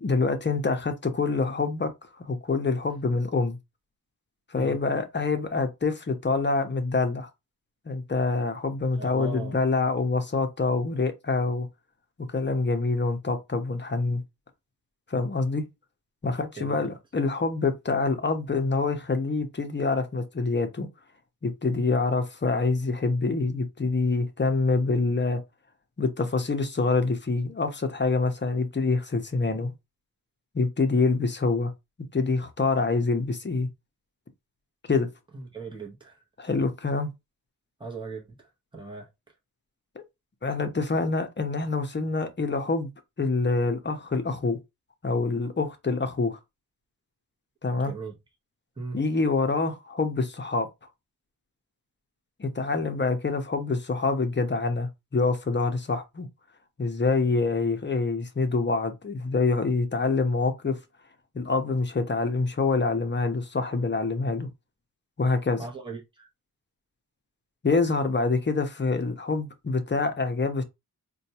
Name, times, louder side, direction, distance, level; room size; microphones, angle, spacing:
voice 1, 0.0-1.9 2.2-3.6 4.5-7.3 7.9-11.7 12.2-14.2 15.1-15.6 16.2-20.9 21.4-25.4 26.0-29.7 30.5-31.7 32.1-33.7 34.9-35.1 36.4-37.1 40.0-40.1 40.4-42.9 43.2-44.6 45.0-46.4 47.6-47.9 48.9-50.7 52.4-56.3 56.8-60.8 61.3-64.5 65.2-65.7 67.6-70.6, left 3 dB, 30° left, 0.7 m, -26 dB
voice 2, 9.0-9.6 16.6-16.9 35.3-36.1 37.8-38.2 38.7-39.1 47.8-48.1 48.8-49.0 65.6-66.3, right 4 dB, 15° right, 1.0 m, -38 dB
4.3 x 2.3 x 2.8 m
wide cardioid pair, 140°, 36 cm